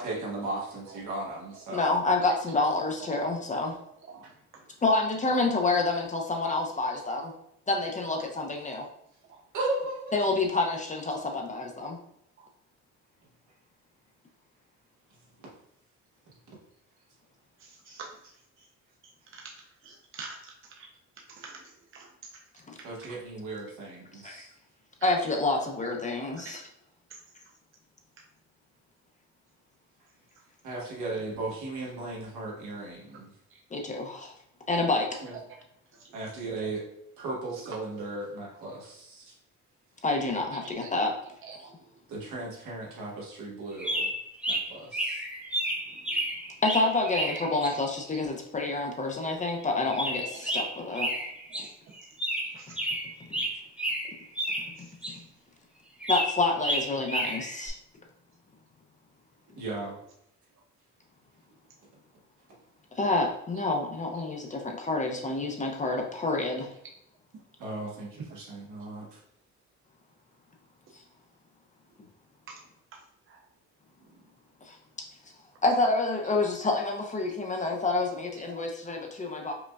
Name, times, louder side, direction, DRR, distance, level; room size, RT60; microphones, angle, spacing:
voice 1, 0.0-2.0 9.5-10.1 17.9-18.0 22.8-24.4 30.6-33.3 35.2-35.4 36.1-36.8 37.2-39.2 42.1-44.1 44.5-45.2 59.6-59.9 67.6-69.1, right 2 dB, 80° right, -4 dB, 1.4 m, -36 dB
voice 2, 1.7-3.7 4.8-7.3 7.7-8.9 10.1-12.0 22.7-22.8 24.2-24.4 25.0-26.6 33.7-34.3 34.7-35.1 40.0-41.1 46.6-51.1 53.3-53.4 54.8-54.9 56.1-57.7 63.0-66.7 74.6-74.8 75.6-79.5, left 2 dB, 25° left, 2 dB, 0.6 m, -28 dB
voice 3, 17.6-18.1 19.3-19.5 19.8-20.5 20.8-20.9 21.3-22.1 22.8-22.9 25.0-25.1 25.9-26.0 26.4-26.6 27.1-27.2 40.8-40.9 41.4-41.7 47.5-47.6 50.2-51.2 51.5-51.7 52.5-52.8 54.8-54.9 63.8-63.9 68.2-68.3 72.5-72.6 72.9-73.0 73.3-73.4, right 5 dB, 45° right, 0 dB, 0.6 m, -45 dB
sound 1, 43.8-47.8 49.9-51.7 51.9-54.7 55.0-55.1 56.0-57.7, right 1 dB, 5° right, 1.1 m, -31 dB
5.1 x 2.2 x 2.3 m, 0.75 s
cardioid pair, 90°, 30 cm